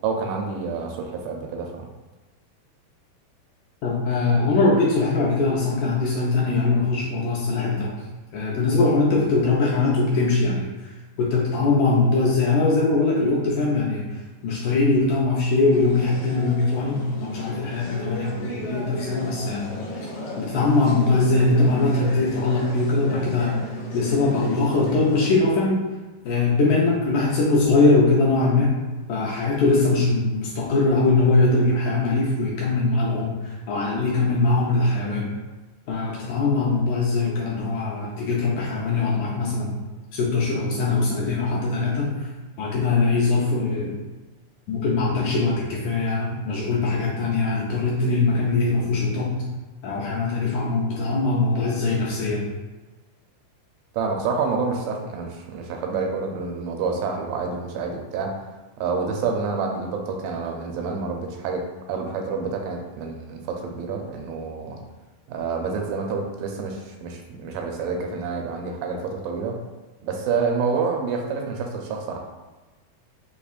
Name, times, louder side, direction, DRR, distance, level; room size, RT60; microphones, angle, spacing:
voice 1, 0.0-1.9 53.9-58.3 58.8-61.6 61.9-64.8 65.3-69.6 70.0-72.2, right 4 dB, 85° right, 2 dB, 2.4 m, -28 dB
voice 2, 3.8-7.9 8.3-10.9 11.2-14.1 14.4-20.1 20.4-25.8 26.2-28.7 29.1-35.3 35.9-39.8 40.1-42.3 42.6-44.0 44.7-49.5 49.8-52.5, left 3 dB, 75° left, -5 dB, 1.8 m, -21 dB
sound 1, 15.7-25.4, left 1 dB, 60° left, 2.0 m, -34 dB
6.3 x 2.8 x 2.4 m, 1.2 s
omnidirectional pair, 4.0 m